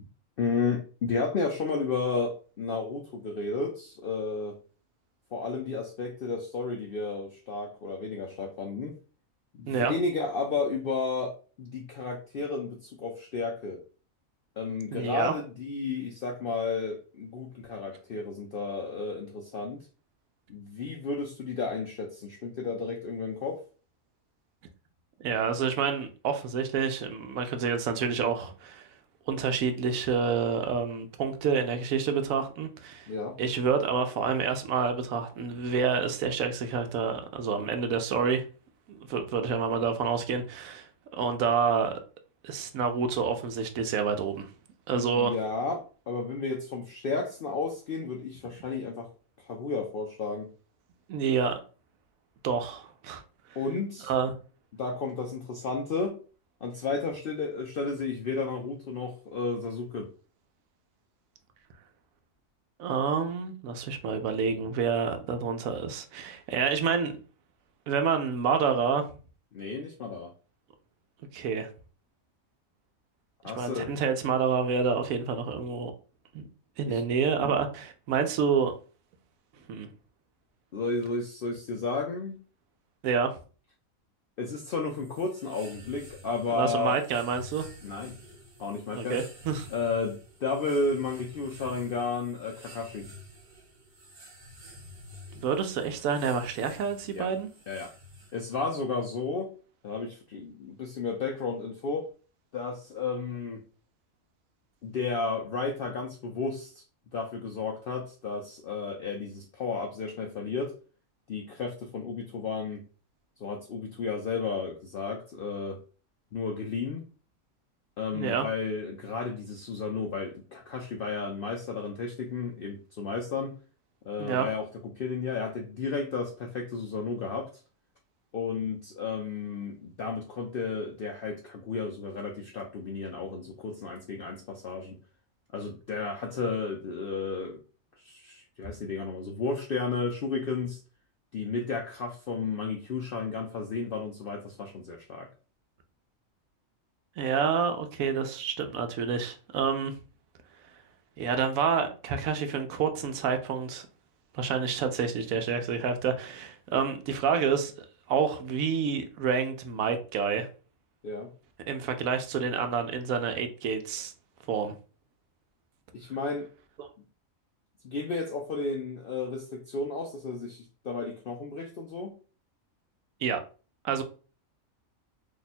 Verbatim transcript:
Mm, Wir hatten ja schon mal über Naruto geredet. Äh, vor allem die Aspekte der Story, die wir stark oder weniger stark fanden. Ja, Weniger aber über die Charaktere in Bezug auf Stärke. Ähm, ja. gerade die, ich sag mal, guten Charaktere sind da äh, interessant. Wie würdest du die da einschätzen? Schwingt dir da direkt irgendwer im Kopf? Ja, also ich meine, offensichtlich, man könnte jetzt natürlich auch unterschiedliche ähm, Punkte in der Geschichte betrachten. Ja. Ich würde aber vor allem erstmal betrachten, wer ist der stärkste Charakter, also am Ende der Story, würde würd ich einfach mal davon ausgehen. Und da ist Naruto offensichtlich sehr weit oben. Also, Ja, aber wenn wir jetzt vom Stärksten ausgehen, würde ich wahrscheinlich einfach Kaguya vorschlagen. ja, doch. Und Äh, da kommt das Interessante. An zweiter Stelle, äh, Stelle sehe ich weder Naruto noch äh, Sasuke. ähm, lass mich mal überlegen, wer da drunter ist. Ja, ich meine, wenn man Madara, Nee, nicht mal da. okay. Ich Hast meine, du, Telltales Madara wäre da auf jeden Fall noch irgendwo in der ich, Nähe, aber meinst du, hm, soll ich, soll ich, soll ich es dir sagen? ja, Es ist zwar nur für einen kurzen Augenblick, was um Might aber Guy meinst du? nein, auch nicht mein Geil. Okay. Äh, Double Mangekyo Sharingan äh, Kakashi. Würdest du echt sagen, er war stärker als die Ja, beiden? ja, ja. Es war sogar so, da habe ich ein bisschen mehr Background-Info, dass ähm, der Writer ganz bewusst dafür gesorgt hat, dass äh, er dieses Power-Up sehr schnell verliert. Die Kräfte von Obito waren, so hat es Obito ja selber gesagt, äh, nur geliehen. Ähm, Ja, weil gerade dieses Susanoo, weil Kakashi war ja ein Meister darin, Techniken eben zu meistern, äh, war ja ja, auch der Kopierninja. Er hatte direkt das perfekte Susanoo gehabt. Und ähm, damit konnte der halt Kaguya sogar relativ stark dominieren, auch in so kurzen eins gegen eins Passagen. Also der hatte, äh, wie heißt die Dinger nochmal, so Wurfsterne, Shurikens, die mit der Kraft vom Mangekyo Sharingan versehen waren und so weiter. Das war schon sehr stark. ja, okay, das stimmt natürlich. Ähm, ja, dann war Kakashi für einen kurzen Zeitpunkt wahrscheinlich tatsächlich der stärkste Charakter. Ähm, die Frage ist auch, wie rankt Might Guy Ja. im Vergleich zu den anderen in seiner Eight Gates Form? Ich meine, gehen wir jetzt auch von den äh, Restriktionen aus, dass er sich dabei die Knochen bricht und so? Ja, also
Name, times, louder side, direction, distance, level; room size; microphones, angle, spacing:
voice 1, 0.4-4.6 5.3-9.0 9.5-13.8 14.6-19.8 20.5-23.6 33.1-33.4 44.9-49.1 49.4-50.5 53.6-54.1 54.7-56.2 56.6-60.1 69.5-70.3 73.4-73.9 76.9-77.0 77.4-77.5 80.7-82.4 84.4-87.0 87.8-88.1 88.6-89.2 89.7-93.1 97.1-97.3 97.7-97.9 98.3-99.5 99.8-102.1 102.5-103.6 104.8-106.8 107.1-110.7 111.3-112.8 113.4-115.8 116.3-117.0 118.0-123.6 124.1-124.7 125.0-127.5 128.3-135.0 135.5-137.6 138.0-140.8 141.3-145.3 161.0-161.3 165.9-166.5 167.8-172.1, left 4 dB, 60° left, 0.6 m, -32 dB
voice 2, 14.9-15.3 25.2-28.9 29.3-33.1 33.4-38.4 38.9-41.9 42.4-44.5 44.9-45.3 51.1-51.6 52.4-53.2 54.1-54.3 62.8-67.1 67.9-69.0 71.3-71.7 73.6-75.9 76.3-76.5 76.8-78.7 79.7-79.9 83.0-83.3 86.5-87.6 88.9-89.7 95.3-97.5 118.1-118.5 124.2-124.5 147.2-149.9 151.2-153.9 154.3-157.7 158.1-160.5 161.7-164.1 164.5-164.7 166.8-166.9 173.2-173.4 173.8-174.0, right 6 dB, 85° right, 1.0 m, -28 dB
sound 1, 84.8-98.7, equal, 45° right, 1.1 m, -50 dB
2.9 x 2.2 x 4.1 m
omnidirectional pair, 1.4 m